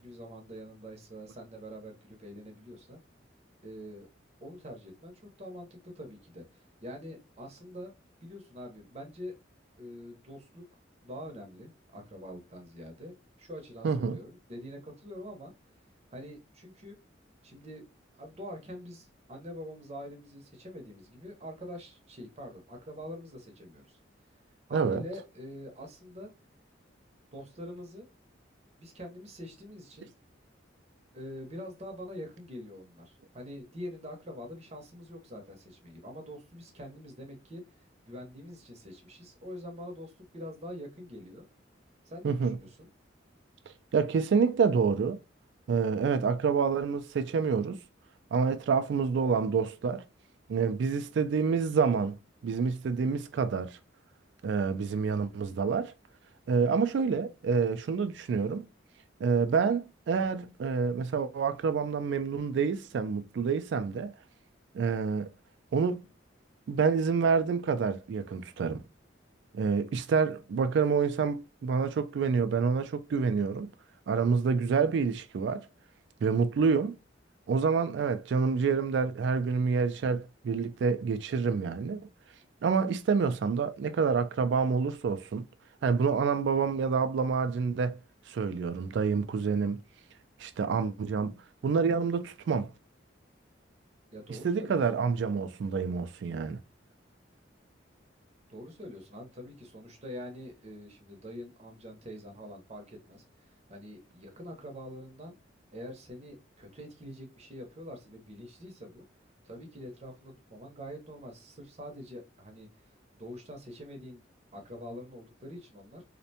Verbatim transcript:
bir zamanda yanındaysa, seninle beraber gülüp eğlenebiliyorsa e, onu tercih etmen çok daha mantıklı tabii ki de. Yani aslında biliyorsun abi, bence e, dostluk daha önemli akrabalıktan ziyade. Şu açıdan söylüyorum. Dediğine katılıyorum ama hani çünkü şimdi doğarken biz anne babamızı, ailemizi seçemediğimiz gibi arkadaş şey pardon akrabalarımızı da seçemiyoruz. Evet. Ve e, aslında dostlarımızı biz kendimiz seçtiğimiz için e, biraz daha bana yakın geliyor onlar. Hani diğerinde akrabada bir şansımız yok zaten seçme gibi. Ama dostu biz kendimiz demek ki güvendiğimiz için seçmişiz. O yüzden bana dostluk biraz daha yakın geliyor. Sen ne düşünüyorsun? Ya kesinlikle doğru. Ee, evet, akrabalarımızı seçemiyoruz. Ama etrafımızda olan dostlar e, biz istediğimiz zaman, bizim istediğimiz kadar e, bizim yanımızdalar. E, ama şöyle, e, şunu da düşünüyorum. E, ben eğer e, mesela o akrabamdan memnun değilsem, mutlu değilsem de e, onu ben izin verdiğim kadar yakın tutarım. E, ister bakarım o insan bana çok güveniyor, ben ona çok güveniyorum. Aramızda güzel bir ilişki var ve mutluyum. O zaman evet, canım ciğerim der, her günümü yer içer birlikte geçiririm yani. Ama istemiyorsam da ne kadar akrabam olursa olsun. Yani bunu anam babam ya da ablam haricinde söylüyorum. Dayım, kuzenim, işte amcam. Bunları yanımda tutmam. Ya doğru İstediği kadar söylüyorsun. amcam olsun, dayım olsun yani. Doğru söylüyorsun abi. Tabii ki sonuçta yani e, şimdi dayın, amcan, teyzen falan fark etmez. Hani yakın akrabalarından eğer seni kötü etkileyecek bir şey yapıyorlarsa ve bilinçliyse bu, tabii ki de etrafında tutmaman gayet normal. Sırf sadece hani doğuştan seçemediğin akrabaların oldukları için onlar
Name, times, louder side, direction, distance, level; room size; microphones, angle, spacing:
voice 1, 0.0-3.0 3.6-4.1 4.4-7.9 8.2-9.3 9.8-10.6 11.0-15.5 16.1-17.0 17.4-17.8 18.2-24.0 24.7-26.3 27.3-28.1 28.8-30.1 31.1-37.6 38.1-41.4 42.0-42.9 94.1-94.8 98.5-103.2 103.7-105.4 105.7-109.0 109.4-112.7 113.1-114.2 114.5-116.0, equal, 35° right, 0.7 m, -45 dB
voice 2, 13.8-14.2 24.7-25.0 42.2-42.6 43.9-45.2 45.7-47.8 48.3-50.0 50.5-52.2 52.4-53.8 54.4-55.9 56.5-58.7 59.2-64.1 64.7-65.3 65.7-66.1 66.7-68.8 69.5-73.7 74.1-75.7 76.2-76.9 77.5-82.0 82.6-85.4 85.8-88.0 88.3-89.8 90.4-91.3 91.6-92.7 94.4-96.6, right 5 dB, 65° right, 0.3 m, -27 dB
2.5 x 2.1 x 2.6 m
head